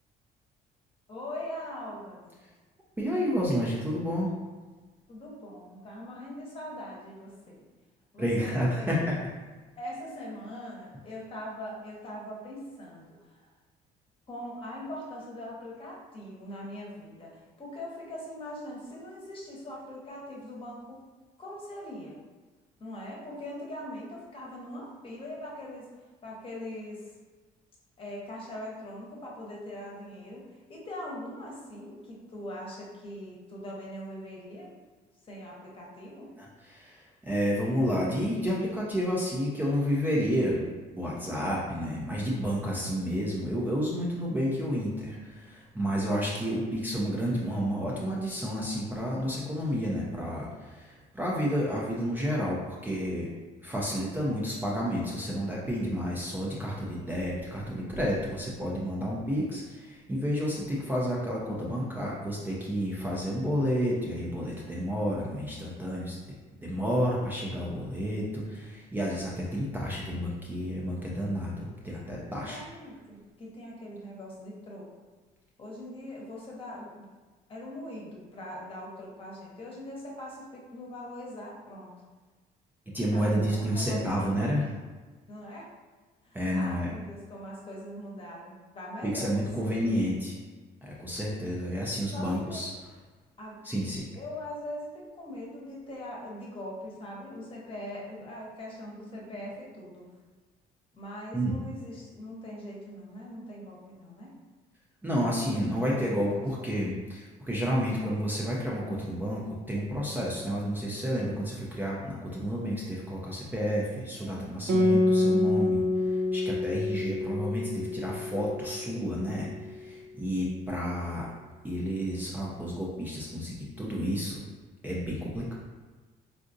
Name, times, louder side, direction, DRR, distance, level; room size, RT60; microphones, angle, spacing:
voice 1, 1.1-2.3 5.1-7.6 8.1-8.9 9.8-13.5 14.3-21.0 21.4-22.2 22.8-25.9 26.2-27.1 28.0-34.7 35.2-36.3 72.0-74.9 75.6-77.1 77.5-81.9 83.1-84.5 85.3-85.7 86.2-90.1 92.1-92.7 93.4-93.6 94.1-100.1 100.9-104.3 105.3-106.4 114.2-114.6, left 1 dB, 35° left, -3 dB, 0.9 m, -41 dB
voice 2, 3.0-4.3 8.2-9.2 36.4-40.7 40.9-53.3 53.6-66.2 66.6-72.6 82.9-84.6 86.3-86.9 89.0-90.3 90.8-92.7 93.6-94.1 101.3-101.6 105.0-121.3 121.6-124.4 124.8-125.5, equal, 10° right, -5 dB, 0.5 m, -30 dB
Guitar, 114.7-119.6, left 2 dB, 75° right, 0.5 m, -27 dB
3.8 x 2.4 x 2.6 m, 1.3 s
cardioid pair, 110°, 17 cm